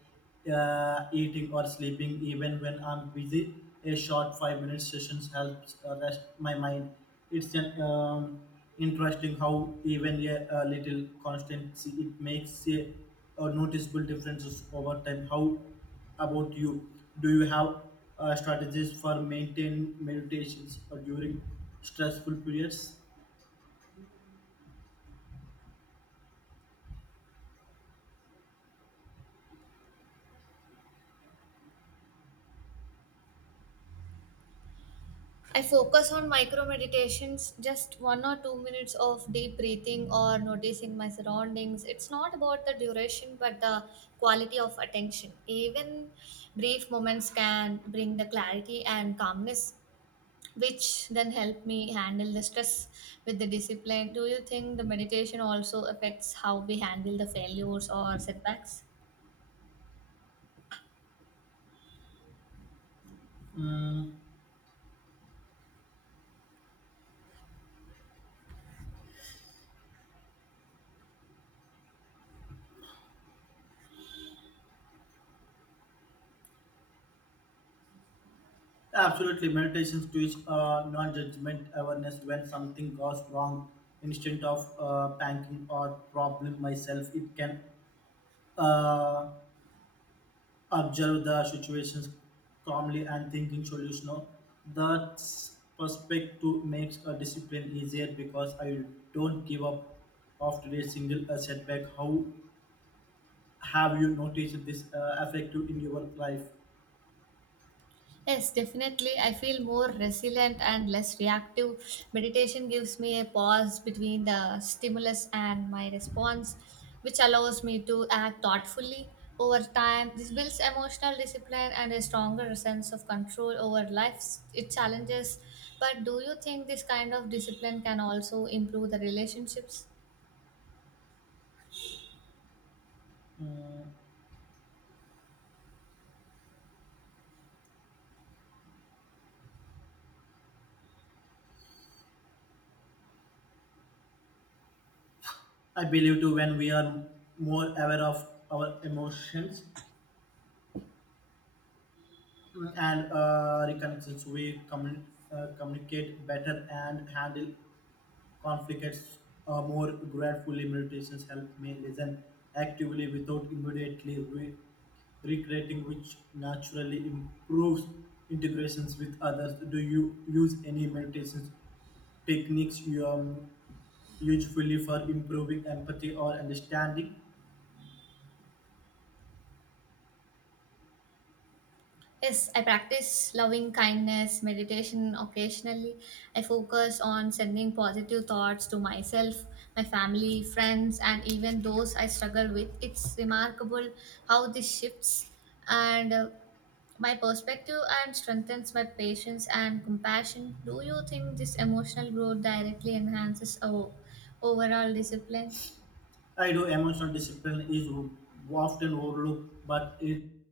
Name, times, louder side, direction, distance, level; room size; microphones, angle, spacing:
voice 1, 0.4-3.5 3.8-5.5 5.8-6.9 7.3-8.3 8.8-12.9 13.4-15.6 16.2-16.8 17.2-17.7 18.2-21.4 22.0-22.9 58.1-58.2 63.5-64.1 69.2-69.4 72.8-73.0 78.9-83.6 84.0-87.5 88.6-89.3 90.7-92.1 92.7-94.2 94.6-95.5 95.8-98.9 99.1-99.8 100.4-102.3 103.6-106.4 116.0-116.2 133.4-133.9 145.2-145.4 145.8-147.0 147.4-148.2 148.5-149.6 152.5-155.0 155.3-157.5 158.4-159.0 159.5-162.1 162.5-164.5 165.2-167.2 167.5-167.8 168.3-171.4 172.3-173.4 174.2-177.1 205.5-205.7 206.4-208.1 208.3-210.2, equal, 10° left, 1.4 m, -32 dB
voice 2, 24.0-24.4 35.5-43.8 44.2-49.7 50.6-58.8 60.7-60.8 63.1-63.2 63.5-63.6 73.9-74.4 108.3-116.5 117.0-119.1 119.4-129.8 131.7-132.2 150.7-150.9 174.1-174.2 177.8-177.9 182.2-195.3 195.6-196.3 197.0-205.6, right 7 dB, 60° right, 0.4 m, -30 dB
19.5 x 7.6 x 2.6 m
head